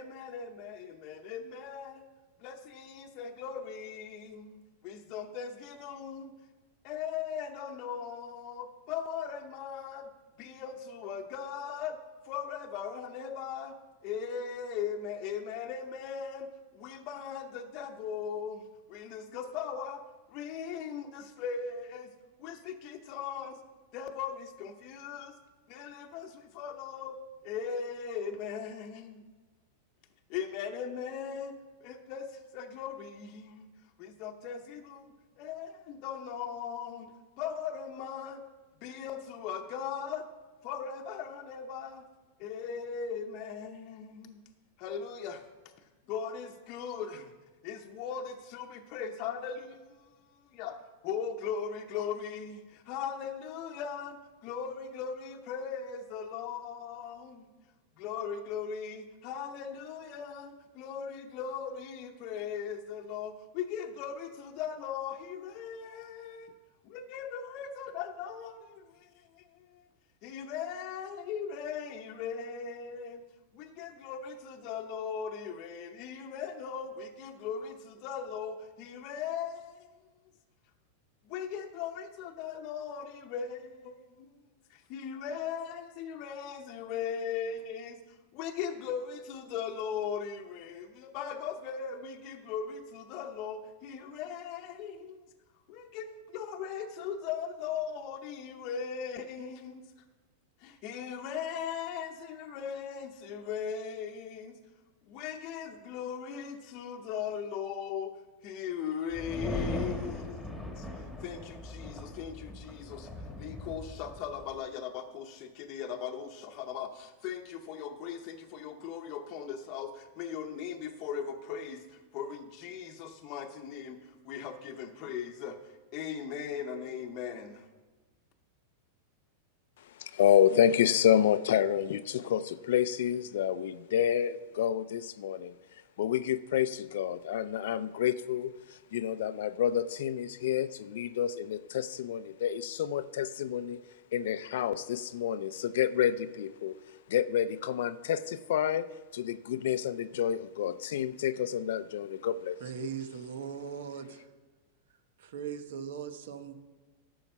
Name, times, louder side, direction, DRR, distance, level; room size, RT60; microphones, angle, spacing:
voice 1, 0.0-2.1 2.4-6.3 6.8-10.1 10.4-12.0 12.2-13.8 14.0-20.0 20.3-22.1 22.4-23.6 23.9-25.4 25.7-27.2 27.4-29.2 30.3-33.7 34.0-38.4 38.8-40.3 40.6-42.1 42.4-44.4 44.8-45.4 46.1-47.3 47.6-50.8 51.0-57.5 58.0-66.5 66.8-69.8 70.2-73.2 73.5-79.9 81.2-84.3 84.7-88.0 88.3-95.2 95.7-99.8 100.6-104.6 105.0-108.1 108.4-127.7, left 7 dB, 45° left, 3 dB, 0.8 m, -39 dB
sound 1, 109.1-114.6, left 1 dB, 5° left, 1.4 m, -39 dB
voice 2, 129.8-143.8 144.1-146.8 147.1-152.9, left 10 dB, 75° left, 15 dB, 0.4 m, -29 dB
voice 3, 152.6-154.3 155.2-156.5, right 8 dB, 80° right, 9 dB, 1.0 m, -39 dB
11.5 x 7.1 x 5.6 m, 1.2 s
supercardioid pair, 145°, 0 cm